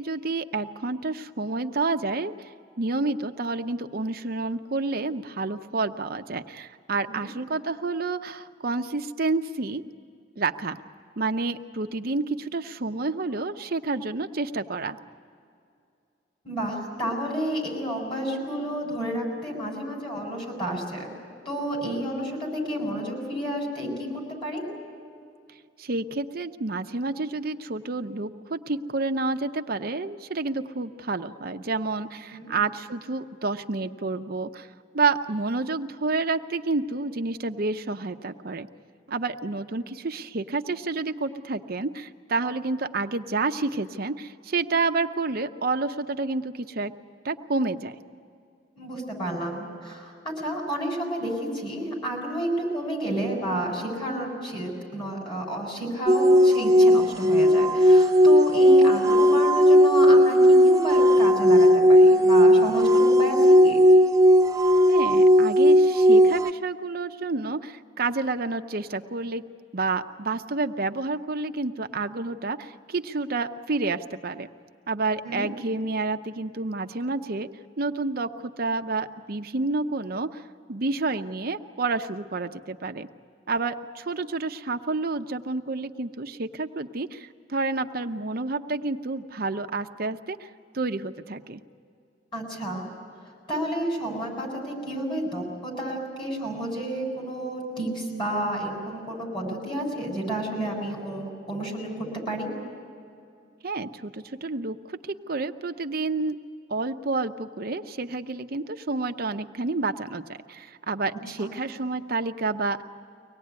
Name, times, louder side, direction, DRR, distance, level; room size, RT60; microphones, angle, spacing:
voice 1, 0.0-2.5 2.8-9.8 10.4-10.8 11.2-15.0 25.8-34.7 34.9-38.7 39.1-46.9 47.2-48.0 64.9-69.4 69.7-74.5 74.9-77.5 77.8-78.3 78.6-80.4 80.7-83.1 83.5-90.5 90.7-91.6 103.6-106.4 106.7-112.8, right 3 dB, 55° right, 7 dB, 0.7 m, -29 dB
voice 2, 16.4-21.1 21.5-24.6 32.3-32.5 48.8-63.8 75.2-75.4 92.3-92.9 93.5-102.5 111.4-111.5, right 1 dB, 25° left, 0 dB, 7.2 m, -30 dB
sound 1, 56.1-66.5, equal, 20° right, 0.5 m, -17 dB
24.0 x 19.0 x 9.5 m, 2.4 s
head